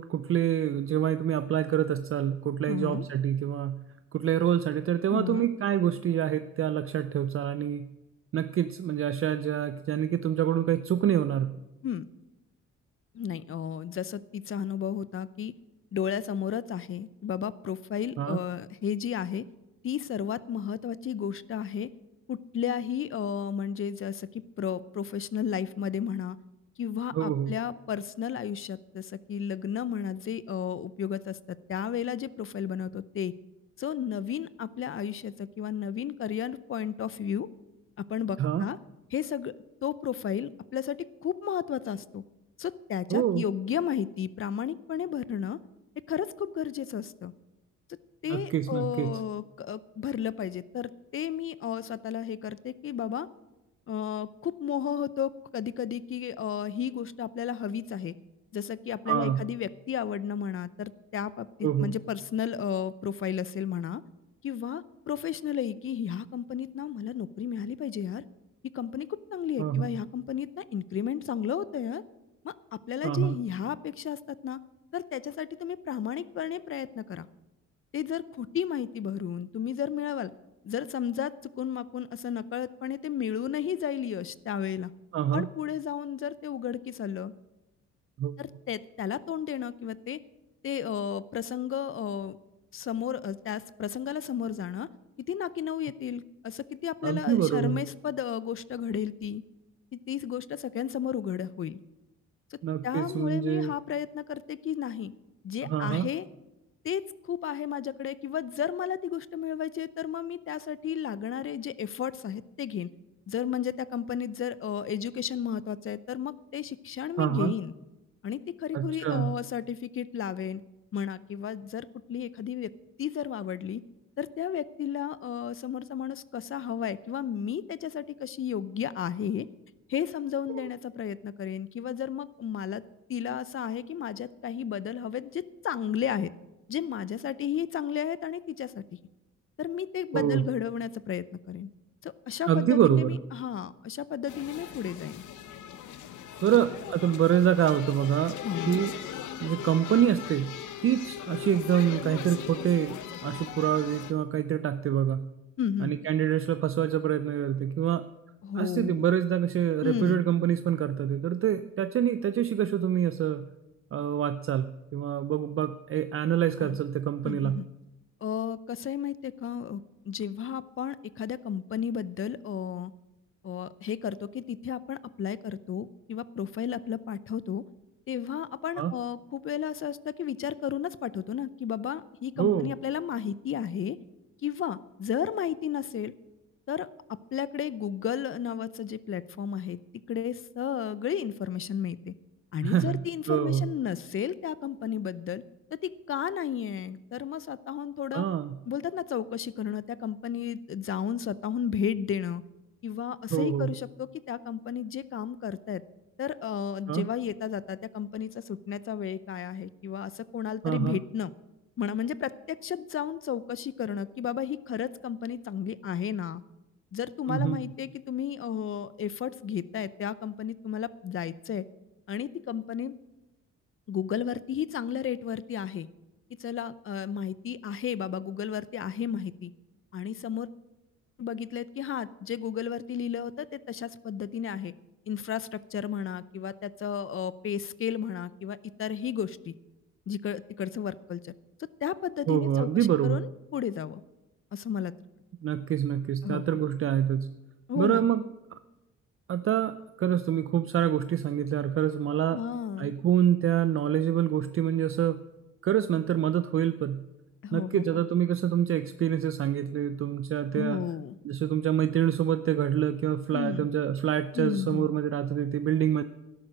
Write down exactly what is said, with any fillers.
कुठले जेव्हाही तुम्ही अप्लाय करत असाल कुठल्याही हं. जॉबसाठी किंवा कुठल्याही रोलसाठी, तर तेव्हा तुम्ही हं. काय गोष्टी ज्या आहेत त्या लक्षात ठेवता आणि नक्कीच म्हणजे अशा ज्या ज्याने की तुमच्याकडून काही चूक नाही होणार? हं. नाही अ, जसं तिचा अनुभव होता, की डोळ्यासमोरच आहे. बाबा प्रोफाईल अ, हां. हे जी आहे, ती सर्वात महत्त्वाची गोष्ट आहे. कुठल्याही अ, म्हणजे जसं की प्र प्रोफेशनल लाईफमध्ये म्हणा किंवा हो, हो. आपल्या पर्सनल आयुष्यात जसं की लग्न म्हणा, जे अ, उपयोगाचं असतात, त्यावेळेला जे प्रोफाईल बनवतो ते. सो नवीन आपल्या आयुष्याचं किंवा नवीन करियर पॉइंट ऑफ व्ह्यू आपण हां. बघता, हे सगळं तो प्रोफाईल आपल्यासाठी खूप महत्त्वाचा असतो. सो त्याच्यात हो. योग्य माहिती प्रामाणिकपणे भरणं हे खरंच खूप गरजेचं असतं. तर ते नक्कीच, अ, नक्कीच. क भरलं पाहिजे. तर ते मी अ, स्वतःला हे करते, की बाबा अ, खूप मोह होतो कधी-कधी, की अ, ही गोष्ट आपल्याला हवीच आहे. जसं की आपल्याला एखादी हां. व्यक्ती आवडणं म्हणा, तर त्या बाबतीत हो, म्हणजे हो. पर्सनल प्रोफाईल असेल म्हणा किंवा प्रोफेशनलही, की ह्या कंपनीत ना मला नोकरी मिळाली पाहिजे यार. ही कंपनी खूप चांगली आहे हां, किंवा ह्या हां. कंपनीत ना इन्क्रिमेंट चांगलं होतं यार. मग आपल्याला हां, जे हां. ह्या अपेक्षा असतात ना, तर त्याच्यासाठी तुम्ही प्रामाणिकपणे प्रयत्न करा. ते जर खोटी माहिती भरून तुम्ही जर मिळवाल, जर समजा चुकून-माकून असं नकळतपणे ते मिळूनही जाईल यश त्यावेळेला, हां, हां. पण पुढे जाऊन जर ते उघडकीस आलं, हो. तर ते त्याला तोंड देणं किंवा ते ते अ, प्रसंग अ, समोर अ, त्या प्रसंगाला समोर जाणं किती नाकीनऊ येतील. असं किती आपल्याला अगदी बरोबर. शरमेस्पद अ, गोष्ट घडेल ती, की तीच गोष्ट सगळ्यांसमोर उघड होईल. तर नक्कीच त्यामुळे मी म्हणजे हा प्रयत्न करते, की नाही जे हां, हां. आहे तेच खूप आहे माझ्याकडे किंवा जर मला ती गोष्ट मिळवायची आहे, तर मग मी त्यासाठी लागणारे जे एफर्ट्स आहेत ते घेईन. जर म्हणजे त्या कंपनीत जर अ, एज्युकेशन महत्त्वाचं आहे, तर मग ते शिक्षण मी हां, हां. घेईन आणि ती खरी-खुरी अच्छा. सर्टिफिकेट लावेन म्हणा किंवा जर कुठली एखादी व्यक्ती जर आवडली, तर त्या व्यक्तीला अ, समोरचा माणूस कसा हवाय किंवा मी त्याच्यासाठी कशी योग्य आहे, हे समजावून देण्याचा प्रयत्न करेन किंवा जर मग मला तिला असं आहे, की माझ्यात काही बदल हवेत जे चांगले आहेत, जे माझ्यासाठीही चांगले आहेत आणि तिच्यासाठीही. तर मी ते हो. बदल घडवण्याचा प्रयत्न करेन. सो अशा अगदी पद्धतीने मी बरोबर. हां, अशा पद्धतीने मी पुढे जाईन. बरं, आता बरेचदा काय होतं बघा, की हां. जी कंपनी असते, तीच अशी एकदम काहीतरी खोटे असे पुरावे किंवा काहीतरी टाकते बघा हं, हं. आणि कॅन्डिडेट्सला फसवायचा प्रयत्न करते किंवा हो. असते ते बरेचदा कसे हं. रेप्युटेड कंपनीज पण करतात ते. तर ते त्याच्यानी त्याच्याशी कसं तुम्ही असं अ, वाचाल किंवा बघ बघ ए ॲनलाईज हं. करचाल त्या हं, कंपनीला? हं, हं. अ, कसं आहे माहिती आहे का? अ, जेव्हा आपण एखाद्या कंपनीबद्दल अ, अ, हे करतो, की तिथे आपण अप्लाय करतो किंवा प्रोफाईल आपलं पाठवतो, तेव्हा आपण हां. अ, खूप वेळेला असं असतं, की विचार करूनच पाठवतो ना, की बाबा ही हो. कंपनी आपल्याला माहिती आहे किंवा जर माहिती नसेल, तर आपल्याकडे Google नावाचं जे प्लॅटफॉर्म आहे, तिकडे सगळी इन्फॉर्मेशन मिळते आणि जर ती हो, इन्फॉर्मेशन हो. नसेल त्या कंपनीबद्दल, तर ती का नाहीये? तर मग स्वतःहून थोडं हां. बोलतात ना चौकशी करणं, त्या कंपनीत जाऊन स्वतःहून भेट देणं किंवा हो, असंही करू हो. शकतो, की त्या कंपनीत जे काम करतायत, तर अ, हां. जेव्हा येता-जाता त्या कंपनीचा सुटण्याचा वेळ काय आहे? किंवा असं कोणाला तरी हां, हां. भेटणं म्हणा, म्हणजे प्रत्यक्षात जाऊन चौकशी करणं, की बाबा ही खरंच कंपनी चांगली आहे ना? जर हं, तुम्हाला हं. माहिती आहे, की तुम्ही एफर्ट्स घेताय, त्या कंपनीत तुम्हाला जायचंय आणि ती कंपनी Googleवरतीही चांगल्या रेटवरती आहे, की चला अ, माहिती आहे बाबा Googleवरती आहे माहिती आणि समोर बघितलेत, की हां, जे Googleवरती लिहिलं होतं ते तशाच पद्धतीने आहे. इन्फ्रास्ट्रक्चर म्हणा किंवा त्याचं पे स्केल म्हणा किंवा इतरही गोष्टी जिकड तिकडचं वर्क कल्चर. तर त्या हो, पद्धतीने हो. अगदी चौकशी करून बरोबर. पुढे जावं, असं मला तर वाटतं. नक्कीच, नक्कीच. त्या हो. तर गोष्टी आहेतच. हो बरं ना. मग आता खरंच तुम्ही खूप साऱ्या गोष्टी सांगितल्या. आणि खरंच मला हां. ऐकून त्या नॉलेजेबल गोष्टी म्हणजे असं खरंच नंतर मदत होईल पण. हो, हो, नक्कीच आता हो. तुम्ही कसं तुमचे एक्सपिरियन्सेस सांगितले, तुमच्या त्या हो. जसं तुमच्या मैत्रिणीसोबत ते घडलं किंवा फ्लॅट हं. तुमच्या फ्लॅटच्या हं, हं. समोरमध्ये राहत होती ती बिल्डिंगमध्ये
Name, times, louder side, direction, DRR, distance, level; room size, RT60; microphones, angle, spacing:
voice 1, 0.0-3.8 4.1-7.9 8.3-11.5 18.2-18.4 27.1-27.6 38.4-38.7 43.1-43.4 48.3-49.2 59.1-59.4 61.6-62.0 69.6-69.9 73.0-73.4 85.1-85.5 88.2-88.3 97.0-97.8 102.6-103.7 105.6-106.1 117.2-117.5 118.7-119.3 130.5-130.7 140.1-140.5 142.5-143.2 146.4-148.4 148.7-148.9 149.4-150.5 150.8-155.3 155.8-158.1 158.5-163.5 163.9-167.6 178.8-178.9 182.4-182.7 192.6-193.7 198.1-198.6 203.3-203.7 206.9-207.1 210.6-211.0 217.3-217.7 242.3-243.2 245.4-247.3 247.8-248.2 249.3-252.4 252.8-255.2 255.6-257.0 257.5-260.9 261.2-266.0, right 10 dB, 45° right, 13 dB, 0.5 m, -26 dB
voice 2, 2.7-3.0 5.1-5.5 11.8-12.1 13.1-15.5 15.9-19.5 19.8-21.9 22.3-26.4 26.8-33.3 33.8-37.5 38.1-38.8 39.1-39.5 39.8-42.2 42.6-45.6 46.1-47.3 47.9-53.3 53.9-58.1 58.5-64.0 64.4-68.2 68.6-72.0 72.4-74.6 74.9-77.3 77.9-80.3 80.6-84.9 85.3-87.3 88.4-90.2 90.6-92.4 92.7-94.9 95.3-99.4 99.9-101.8 102.5-105.1 105.4-106.2 106.8-112.9 113.3-117.7 118.2-120.6 120.9-122.7 123.0-123.8 124.2-129.5 129.9-132.8 133.1-136.3 136.7-138.8 139.6-141.7 142.0-145.2 148.4-148.8 155.6-155.9 158.4-159.1 159.8-160.2 166.6-166.8 167.2-167.7 168.2-172.9 173.4-177.6 178.1-184.0 184.4-186.1 186.7-186.9 187.3-189.8 190.1-192.1 192.5-195.4 195.7-198.3 198.7-202.4 202.8-205.8 206.2-211.3 211.8-216.4 216.9-221.6 222.1-222.9 223.9-225.9 226.4-229.5 229.9-230.5 231.2-234.7 235.1-239.5 240.1-241.3 241.6-244.0 244.5-244.9 246.2-246.4 247.7-248.1 252.3-252.9 257.4-257.8 260.5-261.2 263.3-263.7 264.3-264.9, left 9 dB, 45° left, 18 dB, 0.6 m, -33 dB
sound 1, 144.3-154.1, left 10 dB, 75° left, 0.9 m, -39 dB
12.5 x 11.0 x 6.2 m, 0.98 s
cardioid pair, 90°, 30 cm